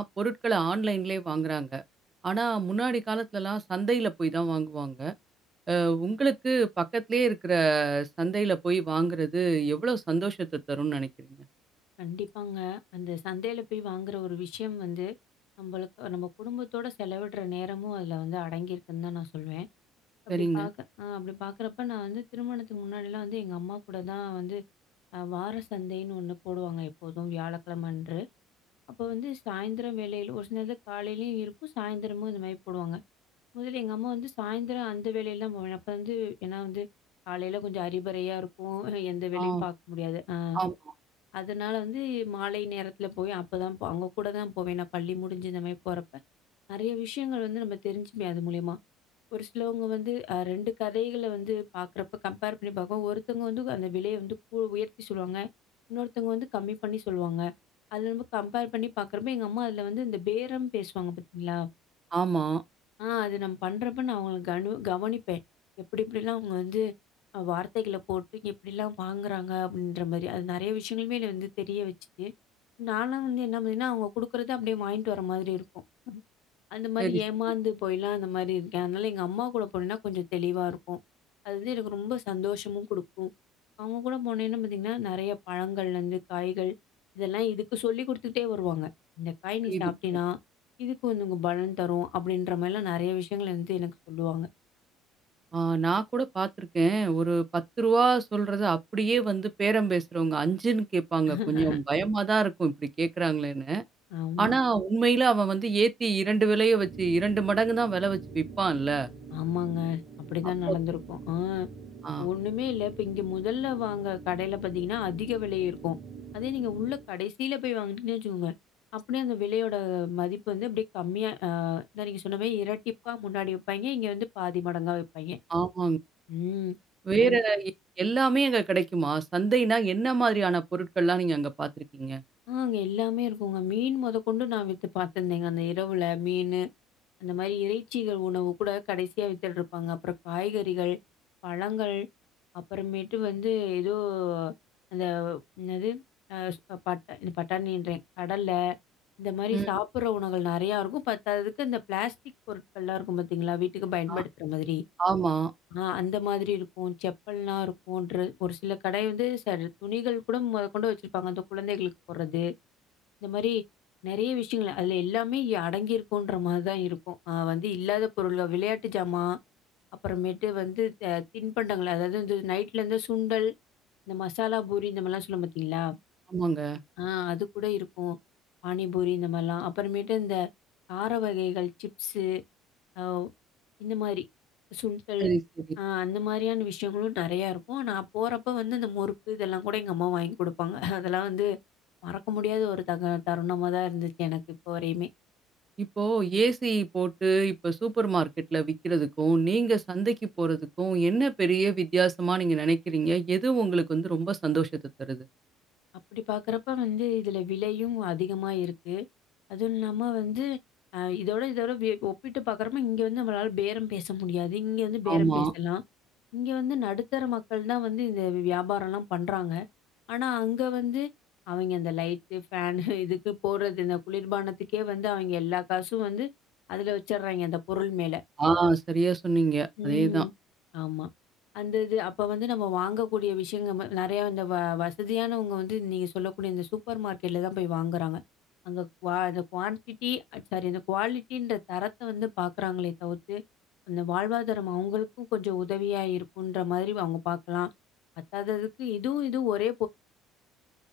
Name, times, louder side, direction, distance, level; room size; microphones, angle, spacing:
voice 1, 0.0-1.8 2.2-5.1 5.7-11.1 20.3-20.7 39.3-39.6 40.5-40.7 62.1-62.6 77.0-77.2 89.7-89.8 95.5-103.8 104.4-109.1 110.7-110.8 112.0-112.3 125.5-126.0 127.1-127.7 128.0-132.2 149.5-149.7 154.1-154.2 155.0-155.5 176.3-176.8 185.2-185.4 195.8-204.7 205.0-205.2 215.1-215.5 228.4-230.2, right 4 dB, 20° right, 0.3 m, -26 dB
voice 2, 12.0-15.1 15.6-19.7 20.3-20.7 21.0-24.6 25.1-28.3 29.0-33.0 33.5-36.9 37.3-40.6 41.3-46.0 46.7-48.8 49.3-55.5 55.9-57.5 57.9-61.7 63.0-65.4 65.9-66.9 67.3-72.3 72.8-75.6 76.1-76.2 76.7-81.0 81.5-83.3 83.8-86.7 87.2-88.9 89.2-90.4 90.8-94.5 101.3-101.8 104.1-104.5 109.3-111.7 112.2-116.0 116.3-118.5 118.9-125.4 126.3-126.8 127.2-127.4 132.5-136.7 137.2-141.0 141.4-142.1 142.5-144.5 144.9-146.0 146.3-148.8 149.2-152.1 152.5-154.8 155.7-162.5 163.2-163.6 164.0-169.4 170.0-173.5 174.1-176.0 177.0-178.2 178.6-180.5 180.9-182.4 183.0-183.3 183.8-184.3 184.7-185.3 185.8-191.6 192.0-195.1 206.1-209.1 209.5-210.6 210.9-215.8 216.3-219.7 220.1-221.1 221.5-226.3 226.7-228.2 229.8-230.3 230.7-231.1 231.5-238.2 238.7-243.4 243.9-247.7 248.3-249.9, left 11 dB, 75° left, 0.5 m, -31 dB
sound 1, 106.7-117.1, right 5 dB, 40° right, 0.8 m, -44 dB
3.9 x 2.0 x 3.2 m
cardioid pair, 175°, 0 cm